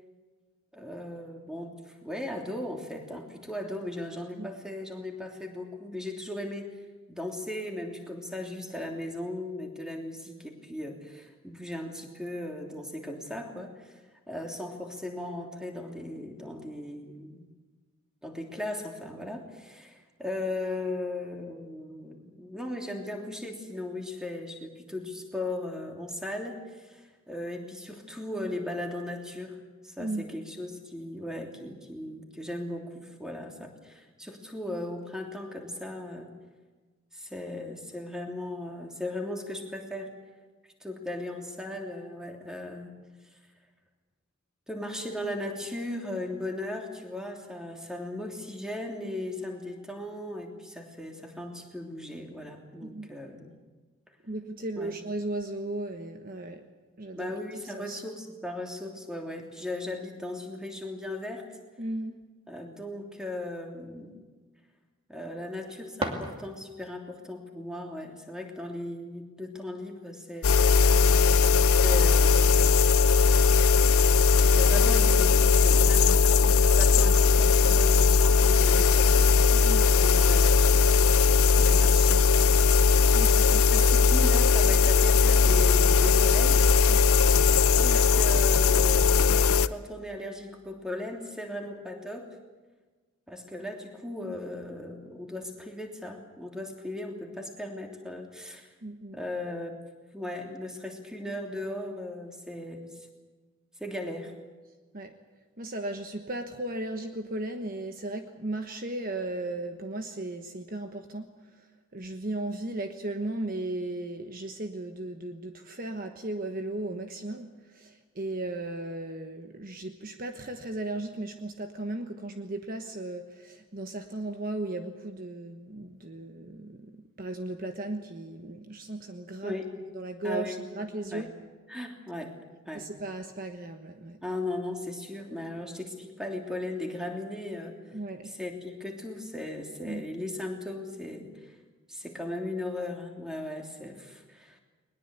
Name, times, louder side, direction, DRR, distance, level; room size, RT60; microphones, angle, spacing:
voice 1, 0.7-6.7 7.1-14.0 14.3-17.5 18.2-36.3 37.1-40.1 40.8-42.9 44.7-53.5 54.8-54.9 57.1-61.5 62.5-64.2 65.1-70.6 71.8-72.8 74.5-79.4 79.7-80.9 81.5-82.6 83.7-86.7 87.6-92.3 93.3-98.7 99.1-99.8 100.1-102.9 103.8-104.3 129.4-129.7 130.2-130.7 131.1-131.3 131.7-132.4 132.7-132.9 134.2-137.8 138.2-141.5 141.9-144.6, left 1 dB, 5° right, 2 dB, 3.1 m, -37 dB
voice 2, 30.0-30.3 52.8-53.1 54.2-56.6 57.0-57.4 57.6-58.0 61.8-62.1 79.5-79.9 83.1-83.8 86.9-87.1 98.8-99.2 104.9-105.1 105.6-111.7 111.9-129.6 129.9-131.3 132.7-134.2 137.9-138.3 139.8-140.0, right 2 dB, 40° right, 5 dB, 1.3 m, -36 dB
sound 1, 65.5-67.0, right 1 dB, 25° right, 2.6 m, -36 dB
sound 2, 70.4-89.7, left 5 dB, 75° left, 0.7 m, -20 dB
21.5 x 20.5 x 8.2 m, 1.3 s
head